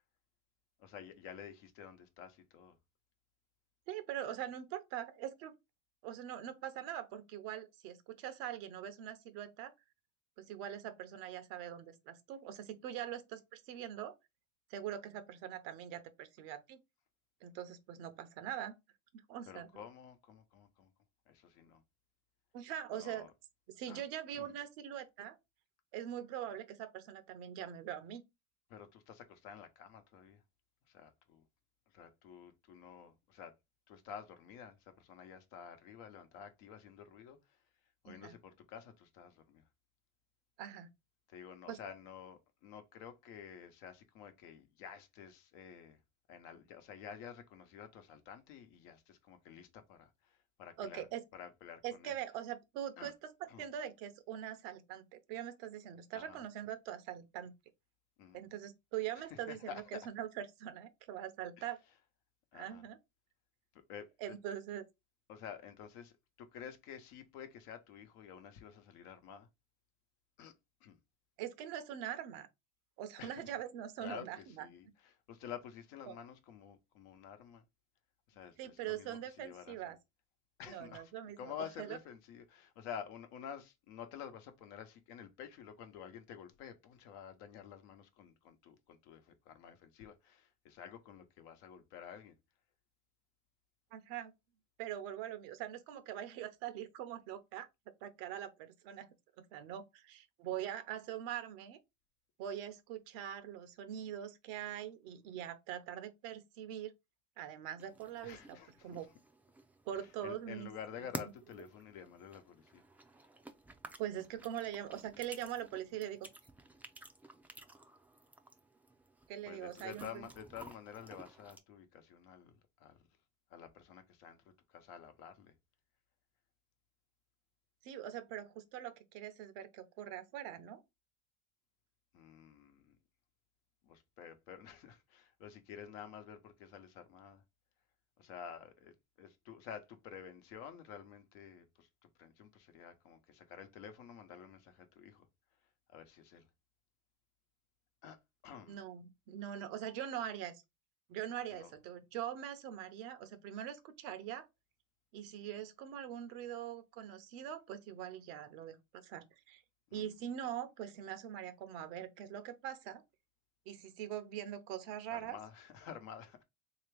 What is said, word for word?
O sea, ya ya le dijiste dónde estás y todo. Sí, pero, o sea, no importa, es que, o sea, no no pasa nada, porque igual si escuchas a alguien o ves una silueta, pues igual esa persona ya sabe dónde estás tú. O sea, si tú ya lo estás percibiendo, seguro que esa persona también ya te percibió a ti. Entonces, pues no pasa nada. O Pero, sea, ¿cómo? ¿Cómo, cómo, cómo, cómo? Eso sí no. ajá, o sea, No. si yo ya vi una silueta, es muy probable que esa persona también ya me vea a mí. Pero tú estás acostada en la cama todavía. O sea, tú, o sea, tú, tú no, o sea, tú estabas dormida. Esa persona ya está arriba, levantada, activa, haciendo ruido, Ajá, moviéndose por tu casa, tú estabas dormida. ajá. Te digo, no, o Pues sea, no, no creo que sea así como de que ya estés, eh, en al- ya- o sea, ya hayas reconocido a tu asaltante y, y ya estés como que lista para, para okey, pelear, es para pelear es con que él. ve, o sea, tú tú estás partiendo de que es un asaltante. Tú ya me estás diciendo, estás Ajá. reconociendo a tu asaltante. Ujú. Entonces, tú ya me estás diciendo que es una persona que va a asaltar. Ajá. Ajá. P- eh, eh, Entonces, o sea, entonces, ¿tú crees que sí puede que sea tu hijo y aún así vas a salir armada? es que no es un arma. O sea, unas llaves no son Claro un que arma. sí. Usted la pusiste en las O manos como, como un arma. O sea, es, sí, es lo pero mismo son que si llevaras un... defensivas. No, No, no es lo mismo. ¿cómo va O a ser sea, lo defensivo? O sea, un- unas no te las vas a poner así en el pecho y luego cuando alguien te golpee, pum, se va a dañar las manos con, con tu, con tu defe- arma defensiva. Es algo con lo que vas a golpear a alguien. ajá, pero vuelvo a lo mismo. O sea, no es como que vaya yo a salir como loca a atacar a la persona. O sea, no. Voy a asomarme, voy a escuchar los sonidos que hay y y a tratar de percibir, además de por la vista, pues, como por En, todos en mis lugar de agarrar tu teléfono y llamarle a la policía. pues, es que, ¿cómo le llamo? O sea, ¿qué le llamo a la policía y le digo? ¿Qué le Pues digo? de, O sea, de hay un todas, ma- ruido. de todas maneras le vas a dar tu ubicación al, al- a la persona que está dentro de tu casa al hablarle. Sí, o sea, pero justo lo que quieres es ver qué ocurre afuera, ¿no? Mm, pues, pero, pero, pero si quieres nada más ver por qué sales armada. O sea, es, es tu, o sea, tu prevención realmente, pues tu prevención pues sería como que sacar el teléfono, mandarle un mensaje a tu hijo, a ver si es él. No, no, no, o sea, yo no haría eso. Yo no haría eso. No. Te yo me asomaría, o sea, primero escucharía y si es como algún ruido conocido, pues igual y ya lo dejo pasar. Y Mm, si no, pues sí me asomaría como a ver qué es lo que pasa y si sigo viendo cosas raras, armada, armada.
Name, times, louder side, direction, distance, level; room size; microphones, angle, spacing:
voice 1, 0.8-2.8 19.5-20.9 21.3-21.8 22.9-23.3 23.9-24.0 24.3-24.5 28.7-30.4 30.9-31.4 31.9-33.5 33.9-37.6 38.0-39.6 41.3-46.0 46.3-51.1 51.3-52.1 53.0-53.1 53.5-53.7 56.1-56.4 58.2-58.4 59.1-60.0 61.6-61.7 62.5-62.8 63.7-64.3 65.3-69.5 70.4-70.5 70.8-71.0 73.2-73.5 74.0-77.7 78.3-80.0 80.6-92.3 108.2-109.0 110.0-112.8 119.5-122.5 122.8-123.0 123.5-125.5 132.1-133.0 133.8-137.4 138.2-145.3 145.9-146.5 148.0-148.2 148.4-148.8 151.5-151.7 159.9-160.0 165.1-166.4, left 8 dB, 75° left, 0.9 m, -51 dB
voice 2, 3.9-5.5 6.0-9.7 10.4-14.2 14.7-16.8 17.4-18.8 19.3-19.7 22.5-23.3 23.8-25.4 25.9-28.2 38.1-38.4 40.6-40.9 41.7-41.8 50.8-51.2 51.8-53.3 53.6-57.5 58.3-61.8 62.5-63.0 64.2-64.8 71.4-72.5 73.0-74.7 76.1-76.2 78.6-80.0 80.7-82.0 93.9-94.3 94.8-97.7 98.0-99.1 99.4-101.8 102.4-106.9 107.4-108.6 108.8-109.1 109.9-110.7 111.2-111.3 114.0-116.3 119.3-120.2 127.8-130.8 148.7-150.6 151.1-154.5 155.1-159.6 159.9-163.0 163.7-165.4, right 10 dB, 75° right, 0.8 m, -43 dB
sound 1, 107.8-121.6, right 2 dB, 5° right, 0.4 m, -53 dB
3.3 x 2.9 x 3.3 m
supercardioid pair, 105°, 35 cm